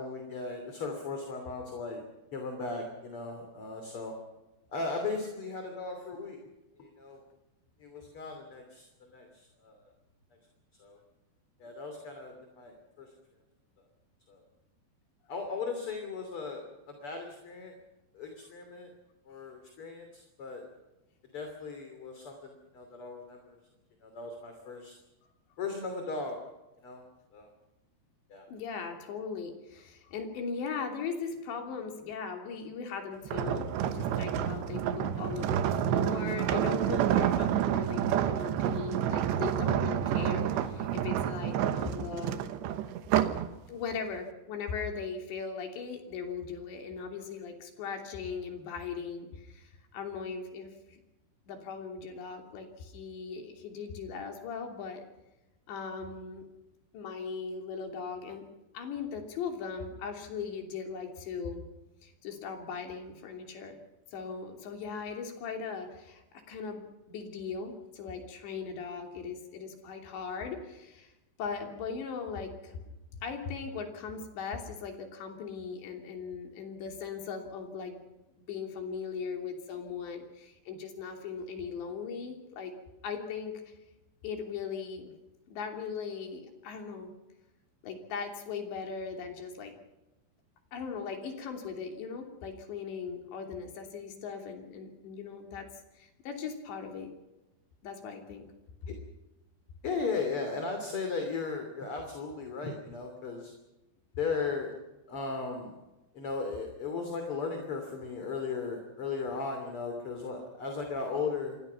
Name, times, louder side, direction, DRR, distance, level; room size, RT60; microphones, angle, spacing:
voice 1, 0.0-2.0 2.3-4.1 4.7-6.4 6.8-7.2 7.8-9.9 10.8-11.0 11.6-13.1 14.3-14.4 15.3-17.7 18.1-18.9 19.2-20.6 21.3-23.6 24.0-25.0 25.6-26.4 26.8-27.0 27.3-27.5 28.3-28.5 98.9-99.0 99.8-103.5 104.2-104.7 105.1-105.7 106.1-111.6, left 4 dB, 35° left, 4 dB, 3.3 m, -37 dB
voice 2, 28.5-42.5 43.7-51.0 51.5-55.0 55.7-56.5 56.9-58.5 58.7-61.6 62.0-63.8 64.1-66.8 67.1-71.1 71.4-72.8 73.1-78.1 78.4-82.7 83.0-83.5 84.2-85.1 85.5-87.1 87.8-89.7 90.7-95.7 96.0-97.1 97.8-98.5, left 5 dB, 80° left, 3 dB, 5.3 m, -39 dB
sound 1, 33.3-43.5 43.9-44.2, right 10 dB, 80° right, 3.3 m, -29 dB
28.5 x 22.0 x 5.8 m, 1.0 s
omnidirectional pair, 5.0 m